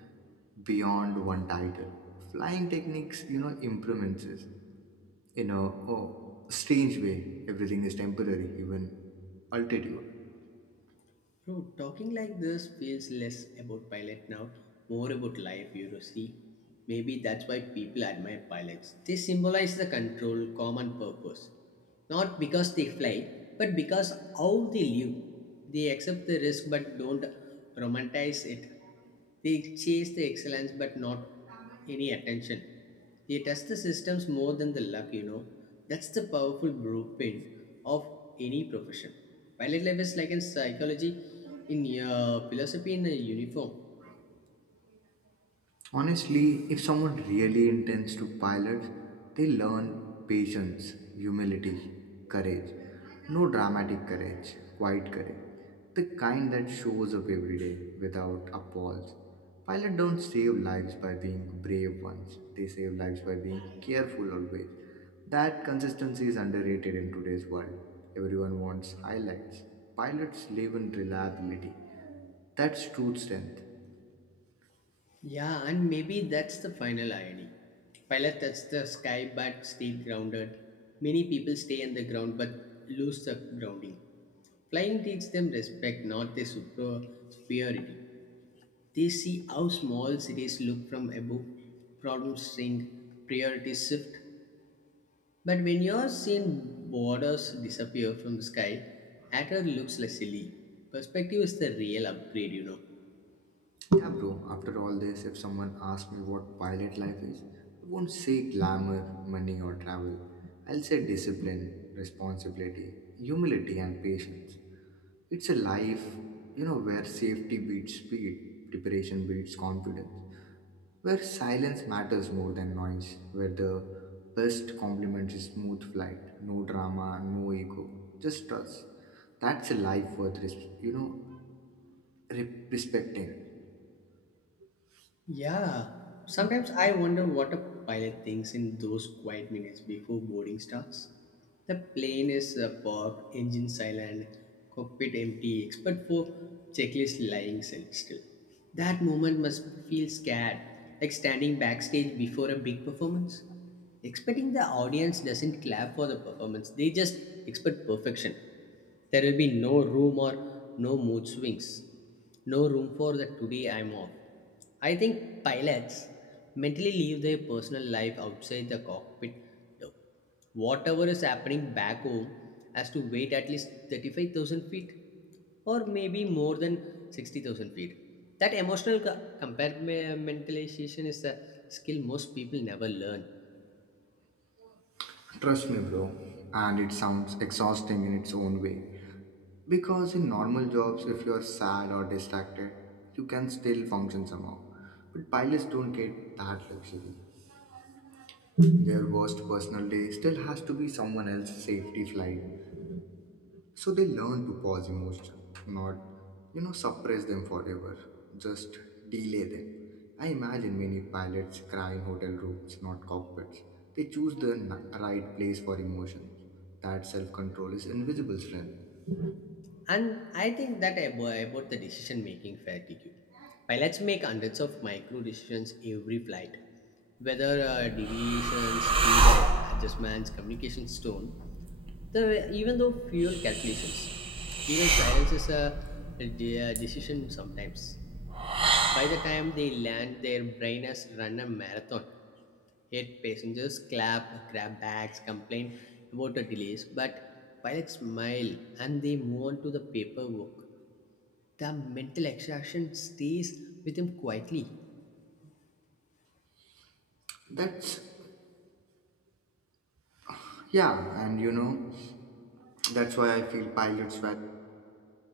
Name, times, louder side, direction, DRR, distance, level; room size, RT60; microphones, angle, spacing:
voice 1, 0.6-1.9 2.3-4.4 5.3-6.1 6.5-8.9 9.5-10.0 31.5-32.1 41.4-42.0 45.9-50.0 50.3-51.9 52.3-55.5 56.0-59.0 59.7-62.2 62.6-64.7 65.3-67.7 68.1-69.4 70.0-72.3 72.6-73.5 103.9-107.4 107.8-110.2 110.7-112.9 113.2-114.3 115.3-116.1 116.6-118.4 118.7-120.1 121.0-123.8 124.4-127.9 128.2-128.8 129.4-131.2 132.3-133.3 136.3-136.5 182.5-182.6 184.6-184.7 185.0-186.2 186.5-189.1 189.7-192.7 193.2-197.2 197.5-203.1 203.5-206.0 206.5-208.0 208.3-209.6 210.2-213.5 214.0-216.3 216.8-218.7 219.1-219.5 223.3-223.6 257.3-258.3 260.3-262.1 262.8-264.3, right 3 dB, 85° right, 11 dB, 0.9 m, -32 dB
voice 2, 11.5-14.5 14.9-16.4 16.9-21.5 22.1-23.3 23.6-25.2 25.7-27.4 27.8-28.7 29.4-31.3 31.9-32.7 33.3-35.5 35.9-37.4 37.8-38.1 38.4-39.1 39.6-41.2 41.7-43.8 75.2-77.5 78.1-80.5 81.0-82.6 82.9-84.0 84.7-87.1 87.5-88.0 89.0-91.5 92.0-92.9 93.3-94.2 95.4-98.9 99.3-100.5 100.9-102.8 135.3-135.9 136.3-141.1 141.7-144.3 144.8-146.3 146.7-148.2 148.7-150.6 151.0-153.4 154.0-157.2 157.5-158.4 159.1-160.4 160.8-161.8 162.5-164.1 164.8-166.1 166.6-169.3 169.8-169.9 170.5-172.4 172.7-174.9 175.7-178.0 178.4-181.4 181.7-183.3 219.9-223.0 223.7-226.5 227.2-231.3 232.1-234.1 234.7-235.8 236.2-237.9 238.9-242.1 242.9-247.2 247.6-250.5 251.6-253.6 253.9-254.7, left 3 dB, 35° left, 14 dB, 0.6 m, -32 dB
sound 1, 227.4-239.5, right 3 dB, 25° right, 0.8 m, -29 dB
27.5 x 20.5 x 4.8 m, 2.4 s
head